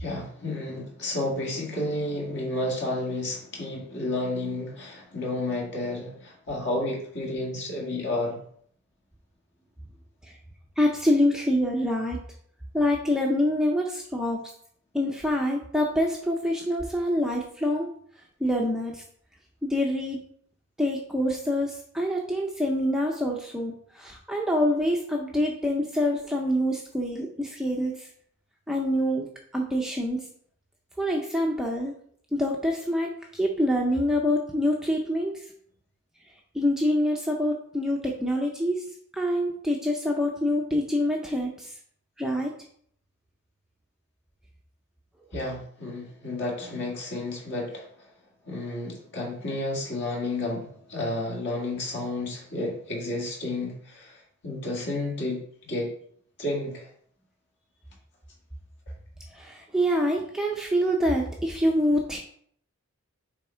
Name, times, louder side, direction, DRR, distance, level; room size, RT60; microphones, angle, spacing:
voice 1, 0.0-8.4 45.3-47.9 48.5-55.9 56.4-56.9, left 2 dB, 50° left, -2 dB, 2.0 m, -31 dB
voice 2, 10.8-12.2 12.7-14.4 14.9-17.9 18.4-19.0 19.6-20.2 20.8-28.1 28.7-29.3 29.5-30.3 31.0-31.9 32.3-35.4 36.5-38.8 39.1-41.7 42.2-42.5 59.3-62.2, left 1 dB, ahead, -1 dB, 0.6 m, -26 dB
7.1 x 3.5 x 4.4 m, 0.62 s
head